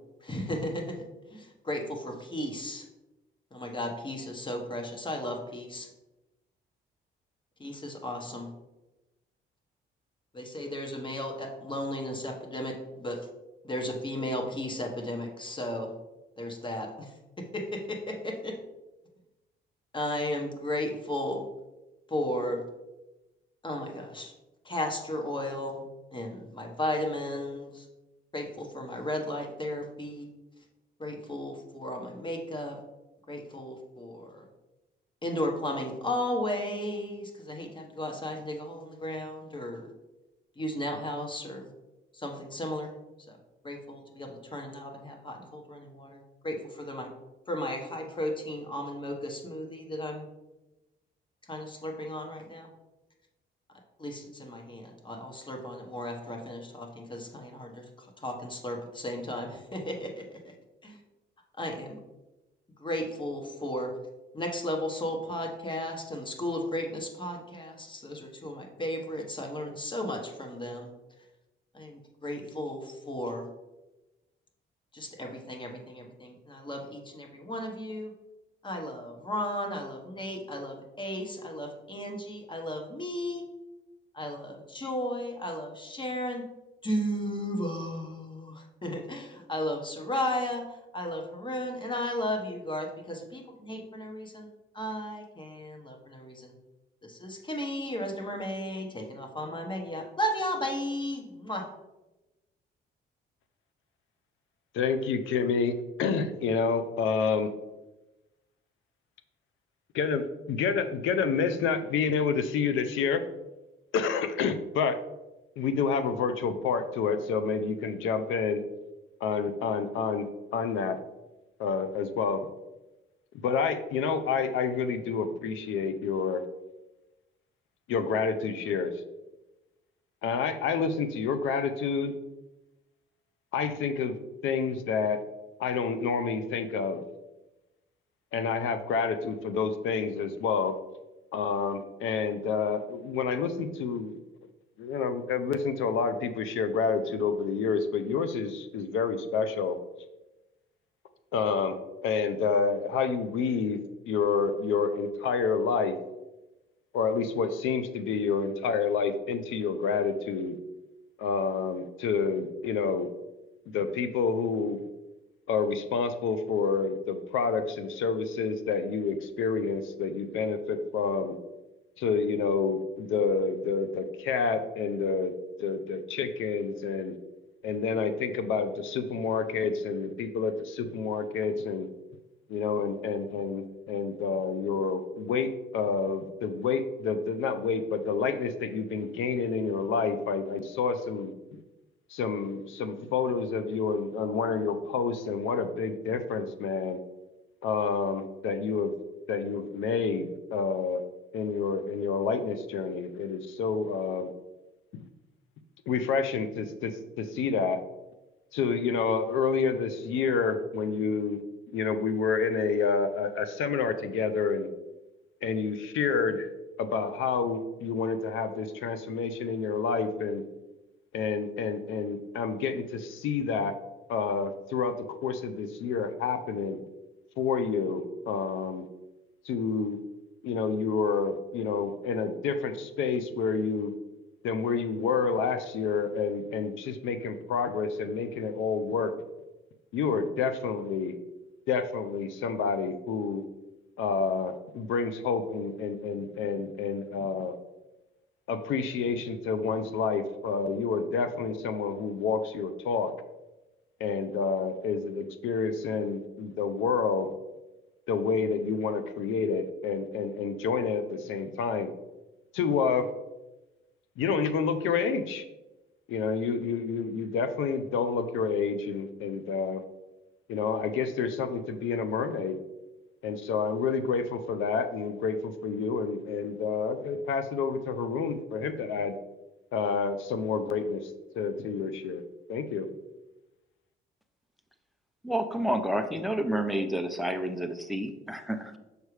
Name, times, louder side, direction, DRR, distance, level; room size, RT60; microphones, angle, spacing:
voice 1, 0.2-1.0 1.3-2.8 3.5-5.9 7.6-8.5 10.3-13.3 13.6-15.9 16.4-18.6 19.9-21.4 22.1-22.6 23.6-24.3 24.6-25.8 26.1-27.9 28.3-30.3 31.0-32.8 33.3-34.4 35.2-39.9 40.6-41.7 42.1-43.0 43.3-43.4 43.6-47.1 47.5-50.3 51.5-52.7 54.0-60.5 60.8-61.0 61.6-62.0 62.8-63.9 64.3-70.9 71.7-73.5 74.9-78.1 78.6-83.4 84.1-86.5 86.8-94.5 94.7-96.5 97.0-101.7, left 1 dB, 25° left, 3 dB, 1.3 m, -35 dB
voice 2, 104.7-107.5 109.9-113.2 113.9-115.0 115.6-118.6 119.2-121.0 121.6-122.5 123.4-126.4 127.9-129.0 130.2-132.1 133.5-134.2 134.4-135.2 135.6-137.0 138.3-140.8 141.3-144.2 144.8-149.8 151.3-151.8 152.0-153.8 154.1-156.0 156.9-160.6 161.2-163.1 163.7-164.8 165.5-171.4 172.0-175.3 175.6-177.2 177.6-181.9 182.5-191.3 192.1-197.0 197.6-198.9 199.3-201.0 201.3-204.3 205.9-207.8 208.5-211.4 211.7-214.7 215.4-216.5 216.8-220.4 221.1-223.7 224.1-226.8 227.4-228.9 229.4-230.0 230.4-233.9 234.4-239.1 239.9-241.1 241.7-243.4 244.0-247.5 248.5-253.1 254.0-257.3 258.1-261.9 262.5-263.1 264.2-265.4 266.1-269.8 270.5-272.6 273.2-279.2 279.7-282.2 282.5-282.9, left 5 dB, 85° left, 11 dB, 0.6 m, -29 dB
voice 3, 285.2-288.8, right 1 dB, ahead, 7 dB, 0.6 m, -30 dB
6.5 x 4.8 x 3.2 m, 1.0 s
cardioid pair, 90°, 20 cm